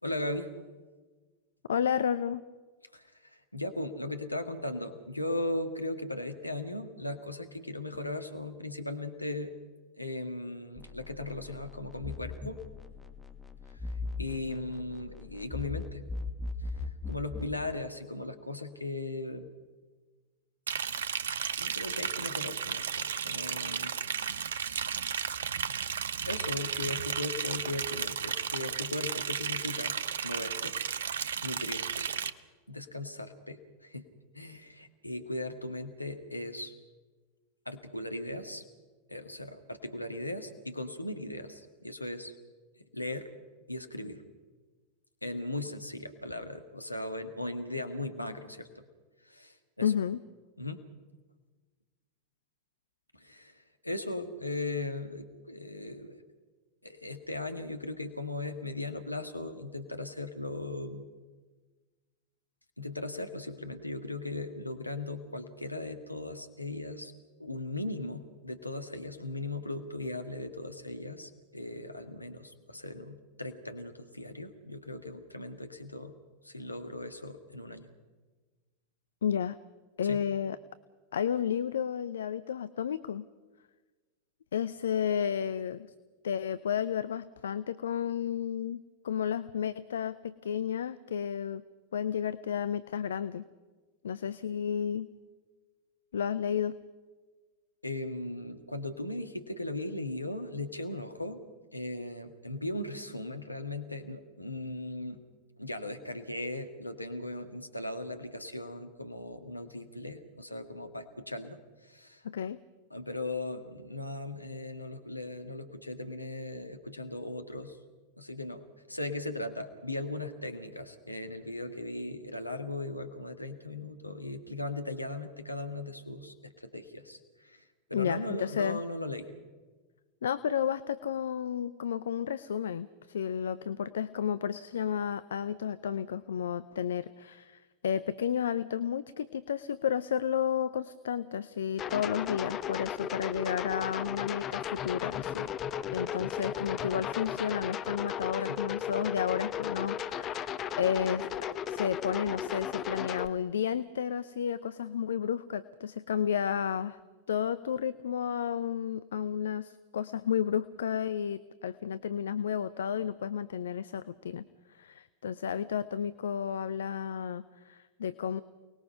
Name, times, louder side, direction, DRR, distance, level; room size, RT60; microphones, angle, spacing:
voice 1, 0.0-0.5 2.9-9.5 10.0-12.6 13.8-16.0 16.6-16.7 17.1-19.5 21.6-23.9 26.3-29.9 30.2-30.8 31.4-32.1 32.7-34.1 34.3-36.7 37.7-38.6 39.1-42.3 42.9-43.3 43.7-44.2 45.2-48.7 49.3-49.9 50.6-50.8 53.1-56.2 56.8-61.0 62.8-67.1 67.4-76.2 76.4-77.9 80.0-80.2 97.8-101.4 101.7-105.2 105.6-111.6 111.8-112.2 112.9-117.8 118.2-118.6 118.9-127.6 127.9-129.3 148.5-148.6, left 2 dB, 85° left, 7 dB, 1.7 m, -38 dB
voice 2, 1.7-2.4 49.8-50.2 79.2-79.6 80.0-80.6 81.1-83.3 84.5-85.9 86.2-91.6 91.9-93.4 94.0-95.1 96.1-96.8 112.2-112.6 127.9-128.8 130.2-145.5 145.9-157.0 157.3-168.4, left 8 dB, 65° left, 14 dB, 0.6 m, -32 dB
sound 1, 10.8-17.6, left 3 dB, ahead, 2.0 m, -40 dB
Liquid, 20.7-32.3, right 7 dB, 65° right, 0.8 m, -34 dB
sound 2, 141.8-153.3, left 10 dB, 30° left, 0.9 m, -35 dB
29.0 x 20.0 x 5.6 m, 1.3 s
figure-of-eight pair, 90°, 0 cm